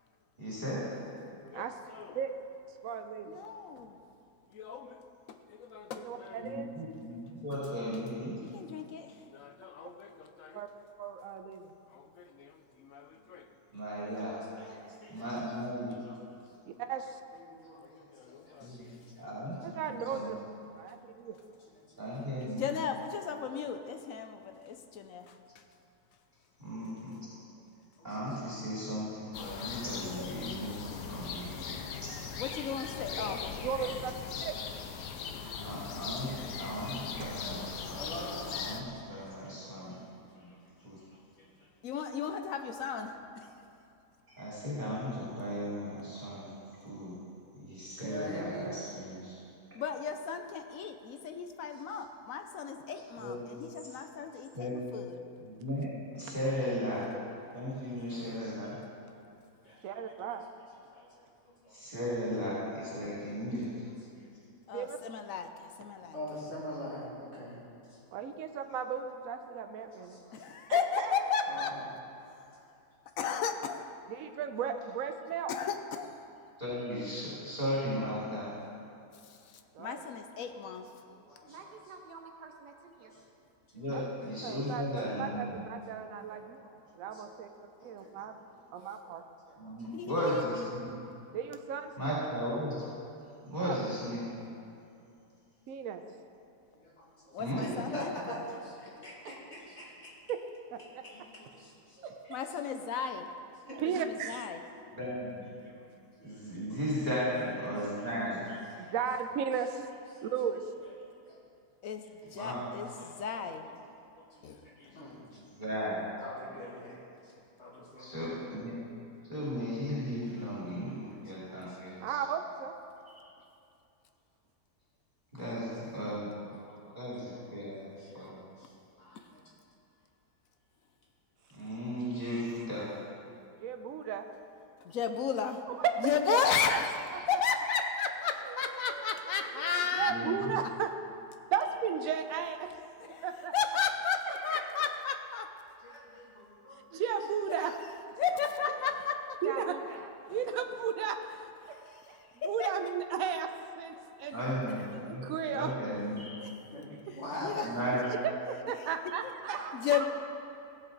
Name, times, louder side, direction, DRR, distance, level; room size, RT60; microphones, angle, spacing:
voice 1, 0.4-0.8 6.4-8.4 13.7-14.4 15.1-16.0 18.6-18.9 19.2-20.3 22.0-22.7 26.6-27.1 28.0-32.1 32.4-32.5 35.6-38.0 38.5-39.9 40.4-40.5 40.8-41.0 44.3-46.5 46.8-47.2 47.5-49.3 53.2-53.3 54.5-54.7 55.4-55.9 56.2-57.0 57.5-58.8 61.7-63.8 76.6-78.5 83.7-85.6 89.6-91.0 92.0-92.8 93.4-94.3 97.4-97.6 104.9-105.5 106.2-108.4 112.4-112.7 115.6-116.0 118.0-118.7 119.2-122.2 125.3-126.3 126.9-128.5 131.5-132.9 140.1-140.5 154.3-156.4 157.6-158.0, equal, 30° right, -8 dB, 2.5 m, -36 dB
voice 2, 1.5-2.2 3.3-4.0 4.5-5.0 5.5-6.4 8.4-10.6 11.9-13.5 17.8-18.8 22.5-25.3 32.4-33.5 35.2-35.3 41.8-43.5 49.7-55.2 58.1-58.3 64.7-66.2 70.3-71.7 72.4-72.5 73.2-73.8 75.5-76.1 79.8-80.8 89.9-90.6 97.3-98.1 99.0-99.1 102.3-103.3 104.1-104.6 111.8-112.0 112.3-113.7 114.4-114.6 125.4-125.7 134.8-135.6 136.0-136.9 137.3-140.1 143.1-143.2 143.5-145.5 148.2-149.4 152.4-152.7 156.4-156.5 157.4-157.7 159.8-160.0, left 7 dB, 65° left, 7 dB, 0.9 m, -34 dB
voice 3, 2.8-3.4 6.0-6.7 10.5-10.7 11.0-11.7 16.6-17.2 19.8-20.4 20.8-21.4 33.6-34.1 34.4-34.6 59.8-60.4 64.7-65.0 68.1-70.2 74.1-75.5 79.7-80.0 83.9-84.0 84.4-86.6 86.9-87.5 87.8-88.4 88.7-89.2 91.3-92.2 93.6-93.8 95.7-96.0 100.3-100.4 100.7-100.8 103.7-104.5 108.8-109.9 110.2-110.6 122.0-122.7 133.6-134.3 135.7-136.4 136.7-136.8 137.1-137.2 140.0-140.9 141.5-142.7 143.2-143.5 146.9-147.7 149.4-149.7 150.3-151.2 152.4-154.4 155.1-155.7 158.1-159.7, right 7 dB, 65° right, 7 dB, 1.0 m, -35 dB
voice 4, 14.6-15.5 16.0-16.1 17.3-18.0 18.3-19.3 19.7-19.8 22.1-22.2 27.4-27.5 28.0-28.2 38.0-38.6 39.0-40.9 48.0-48.7 51.7-52.0 54.0-54.1 58.1-58.2 59.6-59.9 60.9-61.1 61.6-61.7 64.1-64.3 66.1-67.6 67.9-68.0 69.9-70.4 71.5-71.8 73.3-73.4 81.1-81.7 83.0-83.2 83.7-83.9 86.3-86.7 87.0-87.3 87.8-88.4 88.8-89.1 89.5-89.7 96.8-100.1 101.0-102.1 103.6-103.8 105.6-105.9 106.2-106.4 108.5-108.9 110.2-110.3 111.3-111.4 112.3-112.6 113.0-113.4 114.1-115.4 116.2-117.0 117.2-117.3 117.6-118.2 120.8-121.1 121.4-122.1 125.5-125.6 126.1-126.2 126.7-127.1 127.3-129.4 137.5-137.9 139.4-140.1 143.0-143.1 144.3-144.6 145.8-147.0 156.7-156.9 157.1-157.8, left 1 dB, 40° left, -6 dB, 2.7 m, -45 dB
sound 1, 29.3-38.8, left 7 dB, 85° left, 1.3 m, -40 dB
voice 5, 37.3-37.7 70.7-71.1 81.5-83.1 99.2-99.3 102.0-102.4 131.4-131.7 132.4-132.5 138.4-139.9 144.3-144.9 148.7-148.8 149.4-150.1 151.7-152.2 154.2-154.3 154.8-155.0 155.6-155.7 156.2-156.3 156.9-157.0 159.3-159.6 159.9-160.0, right 6 dB, 80° right, 3 dB, 1.4 m, -43 dB
16.0 x 7.5 x 3.9 m, 2.6 s
omnidirectional pair, 1.7 m